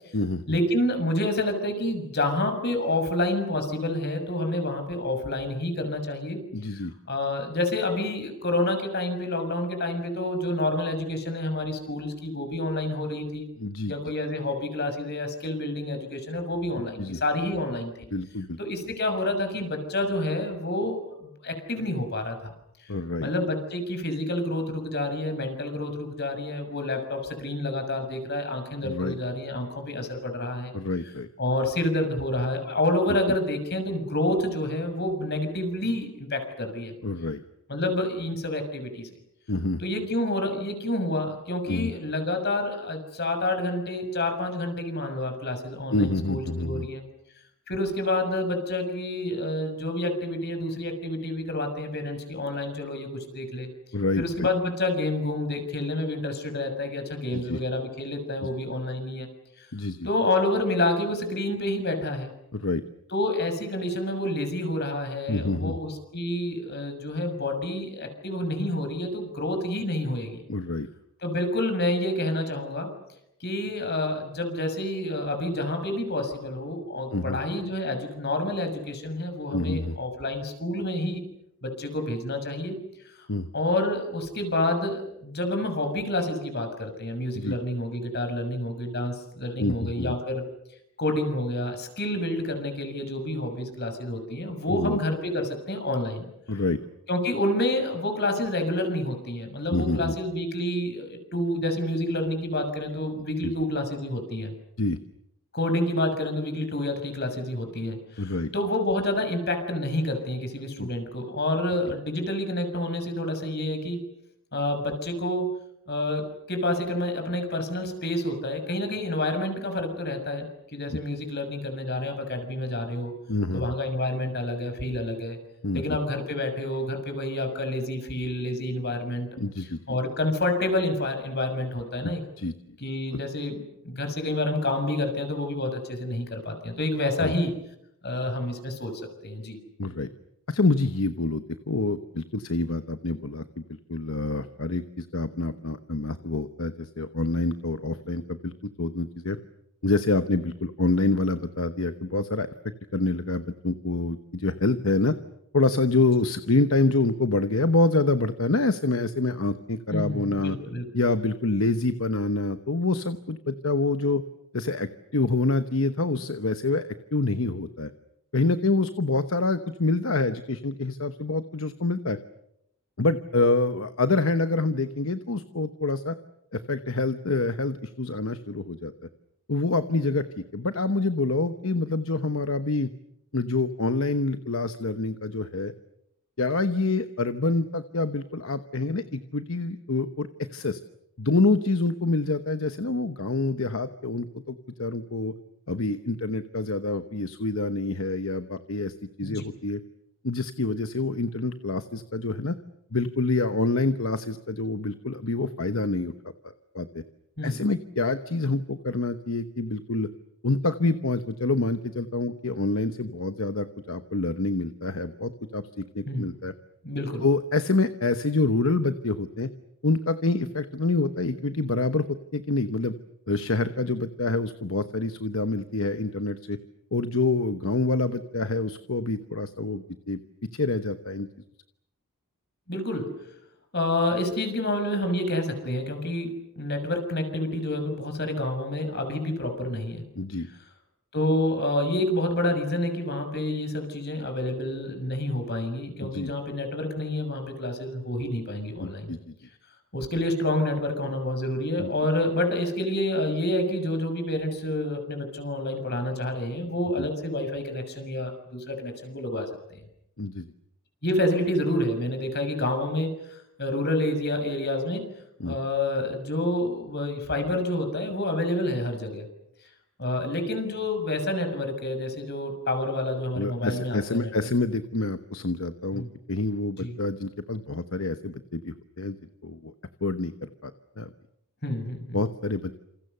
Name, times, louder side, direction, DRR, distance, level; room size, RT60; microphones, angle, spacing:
voice 1, 0.5-6.4 6.7-6.8 7.1-13.5 13.9-17.9 18.6-22.5 23.2-30.7 31.4-36.9 37.7-39.1 39.8-47.0 47.7-53.7 54.2-59.3 59.6-59.7 60.0-62.3 63.1-70.4 71.2-72.9 73.4-81.2 81.6-82.8 83.5-90.4 91.0-96.3 97.1-104.5 105.5-114.0 114.5-115.5 115.9-123.1 123.5-125.4 125.7-129.3 129.9-132.2 132.8-137.5 138.0-139.6 159.9-160.8 199.2-199.4 207.4-207.6 216.1-216.3 216.8-217.3 232.7-233.1 233.7-240.0 241.1-249.1 249.9-259.8 261.0-265.0 265.4-269.3 270.0-274.5 275.9-276.1 276.8-277.0 281.6-282.2, left 1 dB, 50° left, 6 dB, 6.5 m, -28 dB
voice 2, 6.5-6.9 13.6-13.9 17.0-17.2 18.1-18.6 22.9-23.3 28.8-29.2 30.7-31.3 37.0-37.4 39.5-39.8 41.7-41.9 45.9-46.9 53.9-54.5 57.3-57.6 59.7-60.1 62.5-62.8 65.3-65.8 70.5-70.9 77.1-77.4 79.5-80.0 83.3-83.5 87.4-87.6 89.6-90.2 94.7-95.0 96.5-96.8 99.7-100.2 103.4-103.5 104.8-105.0 108.2-108.5 110.8-110.9 120.9-121.0 123.3-123.6 125.6-125.8 129.4-130.0 132.0-132.1 132.4-132.5 133.1-133.2 137.2-137.3 139.8-140.1 140.5-143.6 143.9-148.5 148.8-149.4 149.8-152.5 152.9-155.2 155.5-160.6 160.9-164.2 164.5-167.9 168.3-172.2 173.0-176.1 176.5-178.9 179.5-182.9 183.3-185.7 186.4-190.3 190.5-190.8 191.2-195.3 195.7-199.8 200.2-202.6 202.9-206.1 206.4-207.0 207.4-210.1 210.4-216.5 217.2-219.5 219.8-222.9 223.3-226.6 226.9-230.2 230.5-231.3 240.1-240.5 246.0-246.3 248.8-249.3 251.8-251.9 257.0-257.1 260.2-260.5 265.4-265.6 273.4-276.0 276.3-279.2 279.4-279.7 280.0-280.7 281.0-281.1 282.1-282.7, left 3 dB, 65° left, 10 dB, 1.1 m, -27 dB
28.0 x 27.5 x 6.9 m, 0.80 s
head